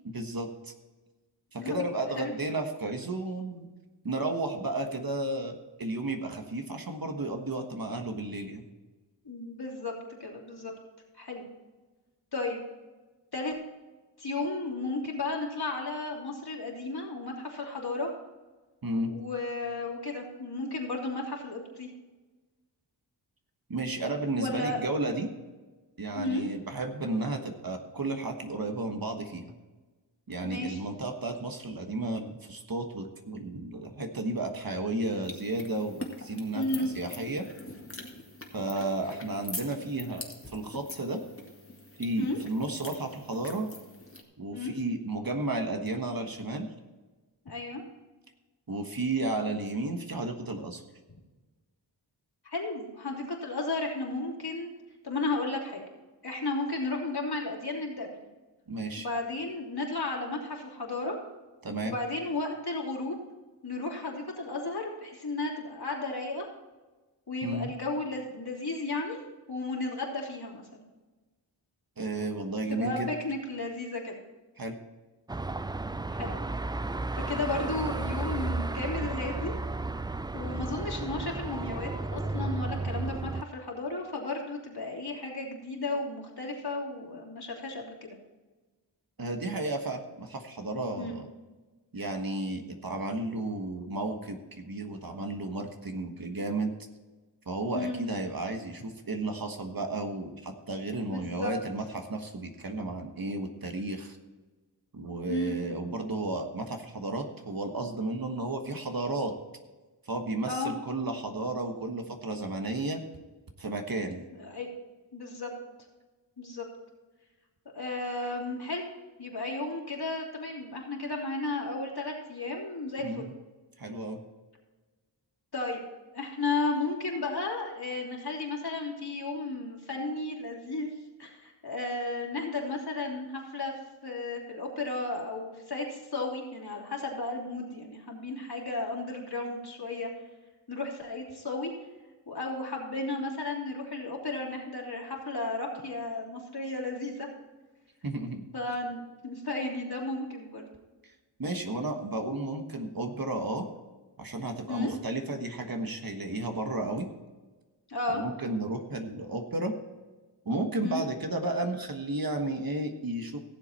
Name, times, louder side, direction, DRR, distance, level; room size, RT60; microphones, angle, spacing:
voice 1, 0.0-0.7 1.5-3.7 4.0-8.6 18.8-19.1 23.7-25.3 26.0-29.5 30.3-37.5 38.5-41.2 42.0-43.7 44.4-46.7 48.7-50.8 58.7-59.1 61.6-61.9 67.4-67.7 72.0-73.1 74.6-74.7 89.2-91.2 91.9-96.7 97.5-104.2 104.9-109.3 110.1-113.0 113.6-114.2 123.0-123.3 123.8-124.2 148.0-148.4 151.4-153.7 154.2-157.1 158.1-159.7 160.4-163.4, right 2 dB, 50° right, 5 dB, 1.5 m, -33 dB
voice 2, 9.2-9.9 10.2-10.7 11.1-11.5 12.3-12.6 13.3-13.5 14.2-18.1 19.0-21.9 24.2-24.9 26.2-26.4 30.4-30.8 36.5-36.9 42.2-42.4 44.5-44.7 47.4-47.8 52.4-54.7 55.0-55.8 56.2-58.1 59.0-61.1 61.8-63.2 63.6-66.5 67.3-69.2 69.5-70.8 72.7-74.2 76.1-76.4 77.1-79.5 80.3-88.2 91.0-91.2 97.7-98.0 101.1-101.5 105.3-105.6 110.4-110.7 114.4-114.7 115.1-115.5 116.4-116.7 117.7-118.8 119.2-123.3 125.5-125.8 126.1-133.7 134.0-140.1 140.7-141.7 142.3-147.3 148.5-150.7 154.7-154.9 157.9-158.2 160.8-161.0, left 2 dB, 55° left, -2 dB, 3.2 m, -34 dB
sound 1, 35.2-44.2, left 2 dB, 30° left, 2.0 m, -44 dB
Car passing by / Traffic noise roadway noise / Engine, 75.3-83.4, right 2 dB, 10° right, 0.3 m, -33 dB
16.5 x 7.4 x 4.3 m, 1.2 s
wide cardioid pair, 65°, 45 cm